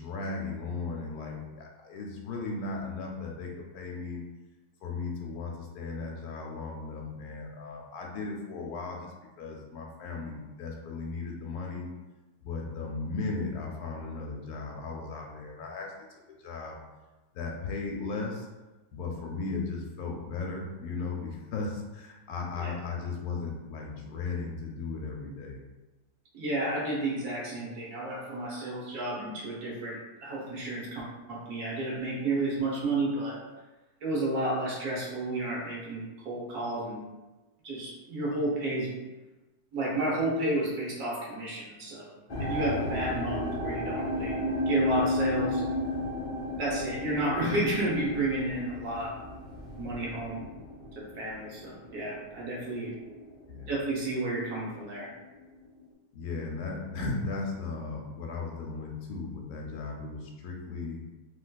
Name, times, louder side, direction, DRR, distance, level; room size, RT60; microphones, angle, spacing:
voice 1, 0.0-4.2 4.8-11.9 12.4-15.9 16.4-16.8 17.3-18.5 18.9-25.6 53.5-53.7 56.1-61.0, left 3 dB, 75° left, 0 dB, 1.0 m, -36 dB
voice 2, 26.3-33.4 34.0-37.0 37.6-38.9 39.7-44.4 44.7-45.6 46.6-49.2 49.7-50.4 51.0-52.9 53.7-55.1, right 2 dB, 75° right, -4 dB, 1.4 m, -31 dB
sound 1, 42.3-53.5 53.7-54.4 54.9-55.0, left 1 dB, 35° left, 0.7 m, -33 dB
3.1 x 2.9 x 2.2 m, 1.1 s
omnidirectional pair, 1.7 m